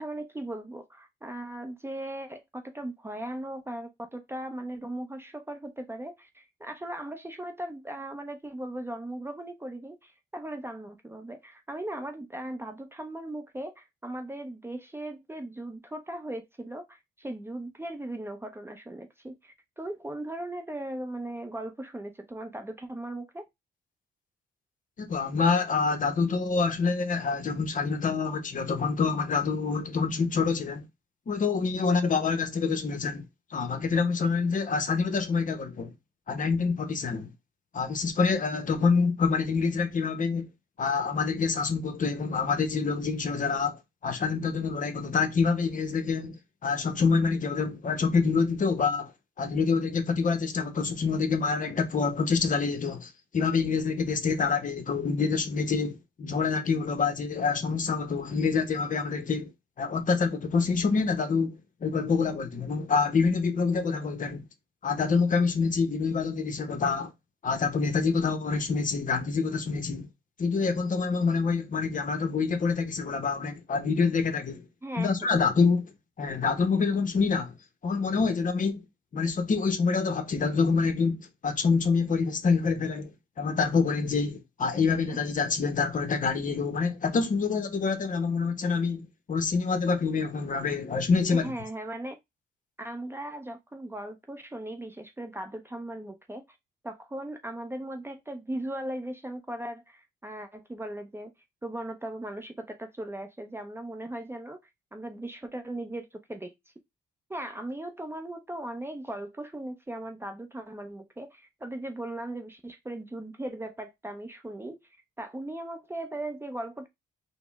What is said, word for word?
মানে কি বলবো, আহ যে কতটা ভয়ানক আর কতটা মানে রোমহর্ষকর হতে পারে। আসলে আমরা সে সময় তো আর আহ, মানে কি বলবো জন্মগ্রহণই করিনি, তাহলে জানবো কিভাবে? আমি না আমার আহ, দাদু ঠাম্মার মুখে আমাদের দেশের যে যুদ্ধটা হয়েছিল সেই যুদ্ধের বিভিন্ন ঘটনা শুনেছি। তুমি কোন ধরনের আহ, মানে গল্প শুনেছো তোমার দাদু ঠাম্মার মুখে? দেখো আমার আহ, দাদু তো আসলে আহ, যখন স্বাধীনতা হচ্ছিল তখন তো আমার দাদু হয়তো তখন ছো- ছোট ছিলেন। হয়তো উনি ওনার বাবার কাছ থেকে তো শুনেছেন। তো আমাকে যেরকম শোনালেন যে আহ, স্বাধীনতার সময়কার গল্প, নাইনটিন ফর্টি সেভেন। বিশেষ করে আহ, তখন মানে ইংরেজরা কিভাবে আহ, আমাদেরকে শাসন করতো এবং আমাদের যে লোকজন ছিল যারা আহ, স্বাধীনতার জন্য লড়াই করতো তারা কিভাবে ইংরেজদেরকে আহ, সবসময় মানে কি ওদের আহ, চোখে ধুলো দিত বা আহ, ধুলো দিয়ে ওদেরকে ক্ষতি করার চেষ্টা করতো, সবসময় ওদেরকে মারার একটা প্র- প্রচেষ্টা চালিয়ে যেত। কিভাবে ইংরেজদেরকে দেশ থেকে তাড়াবে, তো ইংরেজদের সঙ্গে যে ঝগড়াঝাটি হলো বা যে আহ, সমস্যা হতো, ইংরেজরা যেভাবে আমাদেরকে আহ, অত্যাচার করতো, তো সেই সময় না দাদু ওই গল্পগুলা বলতেন এবং আহ, বিভিন্ন বিপ্লবীদের কথা বলতেন। আর দাদুর মুখে আমি শুনেছি বিনয় বাদল তিরিশের কথা, আর তারপর নেতাজির কথাও অনেক শুনেছি, গান্ধীজির কথা শুনেছি। কিন্তু এখন তো আমার মনে হয় মানে কি আমরা তো বইতে পড়ে থাকি সেগুলা বা অনেক ভিডিও দেখে থাকি, কিন্তু হ্যাঁ, আসলে না দাদু হ্যাঁ, দাদুর মুখে যখন শুনি না তখন মনে হয় যেন আমি মানে সত্যি ওই সময়টা তো ভাবছি দাদু যখন মানে একটু আহ, ছমছমিয়ে পরিবেশ তৈরি করে ফেলেন। এবং তারপর বলেন যে আহ, এইভাবে নেতাজি যাচ্ছিলেন, তারপর একটা গাড়ি এলো, মানে এত সুন্দর করে জাদু করাতে আমার মনে হচ্ছে না আমি কোনো সিনেমাতে বা ফিল্মে এরকম ভাবে আহ, শুনেছি বা হ্যাঁ, দেখেছি। হ্যাঁ, মানে আমরা যখন গল্প শুনি বিশেষ করে দাদু ঠাম্মার মুখে, তখন আমাদের মধ্যে একটা ভিজুয়ালাইজেশন করার আহ কি বলে যে প্রবণতা বা মানসিকতাটা চলে আসে, যে আমরা মনে হয় যেন আমরা দৃশ্যটা নিজের চোখে দেখছি। হ্যাঁ, আমিও তোমার মতো অনেক গল্প শুনেছি আমার দাদু ঠাম্মার মুখে। তবে যে বললাম যে বিশেষ করে যুদ্ধের ব্যাপারটা আমি শুনি, তা উনি আমাকে এবারে যে গল্পটা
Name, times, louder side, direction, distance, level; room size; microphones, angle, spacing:
voice 1, 0.0-23.5 74.8-75.3 91.4-92.2 92.8-96.4 96.8-101.3 101.6-104.6 104.9-106.5 107.3-114.8 115.2-116.9, right 1 dB, 10° right, 0.5 m, -38 dB
voice 2, 25.0-30.9 31.3-33.2 33.5-35.9 36.3-37.3 37.7-40.5 40.8-49.1 49.4-59.5 59.8-64.5 64.8-67.1 67.4-70.1 70.4-74.6 75.0-75.9 76.2-77.5 77.8-78.8 79.1-91.5, left 5 dB, 40° left, 0.7 m, -26 dB
4.1 x 2.1 x 3.4 m
cardioid pair, 90°, 20 cm